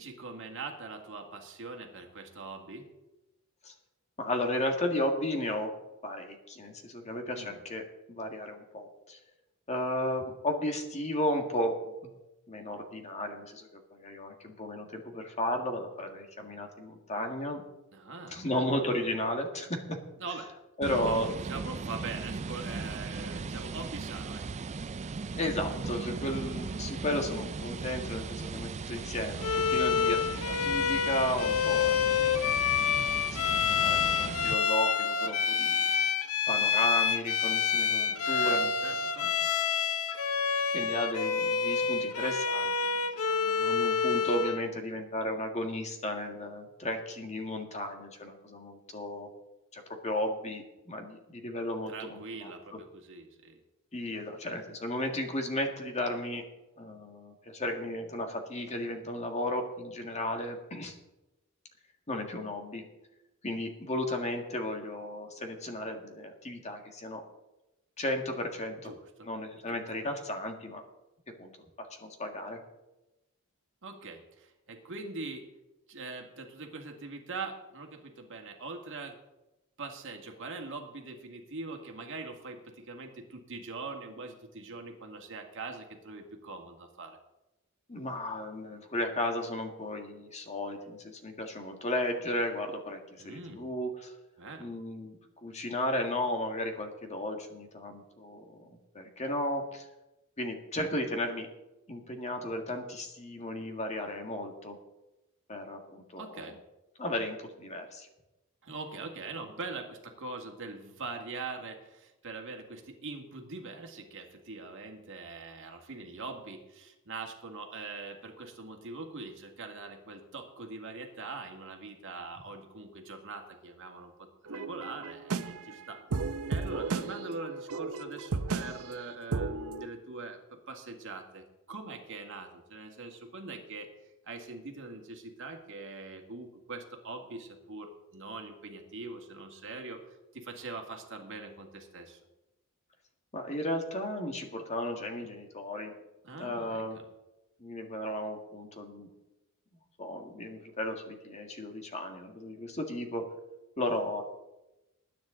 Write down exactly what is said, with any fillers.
Dici com'è nata la tua passione per questo hobby? Ma allora in realtà di hobby ne ho parecchi, nel senso che a me piace anche variare un po'. Uhm, hobby estivo un po', mhmm, meno ordinario, nel senso che magari ho anche un po' meno tempo per farlo, vado a fare delle camminate in montagna, Ah. non molto originale, No beh, però diciamo va bene, sicur ehm, diciamo hobby sano, ecco. esatto, cioè quel su quello sono contento, nel senso che mette tutto insieme, un pochino di attività fisica, un po' filosofico, però un po' di panorami, riconnessione con la natura, Certo, non certo, come no. quindi ha dei degli spunti interessanti, non non punto ovviamente a diventare un agonista nel trekking in montagna, cioè una cosa molto cioè proprio hobby, ma di di livello molto, molto Tranquilla, basso. proprio così, sì. Sì, esa cioè nel senso, nel momento in cui smette di darmi, uhm, piacere, che mi diventa una fatica, diventa un lavoro, in generale non è più un hobby. Quindi volutamente voglio selezionare delle attività che siano cento per cento Giusto, non necessariamente giusto. rilassanti, ma che appunto facciano svagare. Okay. E quindi, cioè, tra tutte queste attività, non ho capito bene, oltre al passeggio, qual è l'hobby definitivo che magari lo fai praticamente tutti i giorni o quasi tutti i giorni quando sei a casa e che trovi più comodo a fare? Ma, mhmm, quelli a casa sono un po' i soliti, nel senso mi piace molto leggere, guardo parecchie serie Mh, T V, bene. mhmm, cucinare no, ma magari qualche dolce ogni tanto, perché no. Quindi cerco di tenermi impegnato, avere tanti stimoli, variare molto per Okay. appunto avere input diversi. Okay, okay, no, bella questa cosa del variare per avere questi input diversi che effettivamente eh, alla fine gli hobby nascono, ehm, per questo motivo qui, cercare di dare quel tocco di varietà in una vita o di comunque giornata, chiamiamola un po' regolare, e ci sta. E allora tornando allora al discorso adesso per, ehm, delle tue p passeggiate, com'è che è nato? Cioè nel senso, quand'è che hai sentito la necessità che comunque questo hobby, seppur non impegnativo, se non serio, ti faceva far star bene con te stesso? Ma in realtà mi ci portavano già i miei genitori. Ah, Uhm, ecco. quindi quando eravamo appunto, mhmm, non so, io e mio fratello sui dieci, dodici anni, una cosa di questo tipo, loro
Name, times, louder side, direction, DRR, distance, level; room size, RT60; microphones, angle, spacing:
voice 1, 0.0-2.9 7.4-7.6 17.9-18.7 20.2-20.5 20.8-24.5 38.1-39.5 51.9-53.6 68.8-69.3 69.7-69.8 73.8-75.5 75.9-79.2 79.8-87.2 93.2-93.6 94.4-94.7 106.2-106.6 108.6-126.0 126.5-133.9 134.2-142.2 146.2-147.0, right 3 dB, 60° right, 3 dB, 2.0 m, -42 dB
voice 2, 4.2-5.7 6.0-7.8 8.1-9.2 9.7-12.1 12.5-17.6 18.3-20.0 20.8-21.3 25.4-32.0 32.3-32.6 33.3-35.8 36.5-38.7 40.7-49.3 49.7-52.5 53.9-56.4 56.8-60.9 62.1-62.8 63.4-67.2 68.0-68.9 69.2-70.8 71.4-71.5 71.8-72.6 87.9-94.2 94.6-99.9 100.4-101.5 101.9-104.8 105.5-106.3 107.0-108.1 143.3-145.9 146.4-147.0 147.6-149.1 150.0-153.3 153.8-154.2, left 1 dB, 30° left, 4 dB, 1.8 m, -34 dB
sound 1, 20.8-34.5, right 4 dB, 30° right, 0.4 m, -38 dB
Bowed string instrument, 29.4-44.6, left 6 dB, 75° left, 0.8 m, -28 dB
sound 2, 124.5-129.9, right 4 dB, 75° right, 0.7 m, -34 dB
20.0 x 9.5 x 3.8 m, 0.98 s
head